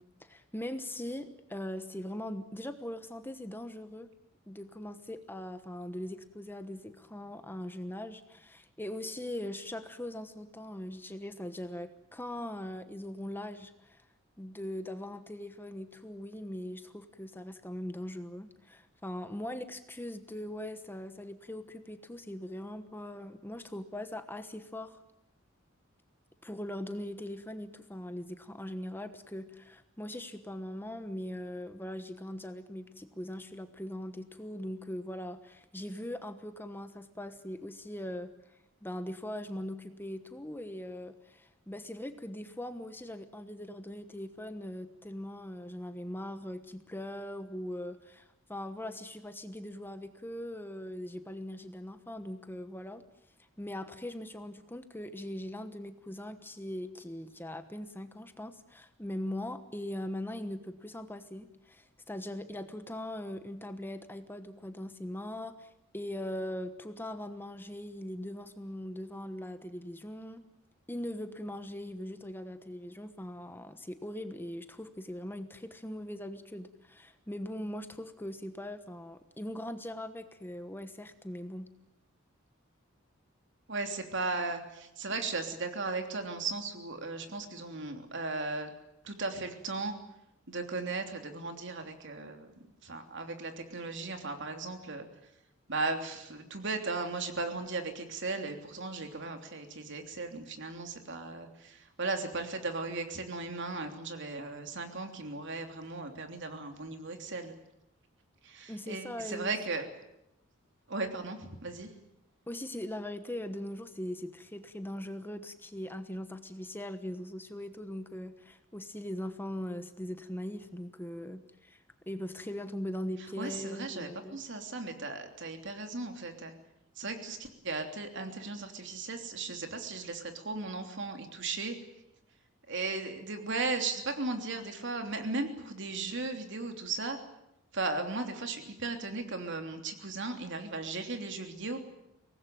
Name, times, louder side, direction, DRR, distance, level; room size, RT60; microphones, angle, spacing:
voice 1, 0.0-4.1 4.5-14.0 14.4-25.0 26.4-38.3 38.8-53.0 53.6-70.4 70.9-81.7 108.7-109.5 112.5-124.4, left 1 dB, 10° left, 9 dB, 1.2 m, -40 dB
voice 2, 83.7-88.7 89.0-89.9 90.5-92.5 92.8-95.1 95.7-107.5 108.4-109.8 110.9-111.9 123.4-126.5 127.0-131.7 132.7-137.2 137.7-141.8, right 3 dB, 60° right, 5 dB, 3.1 m, -36 dB
24.0 x 19.0 x 9.3 m, 0.85 s
head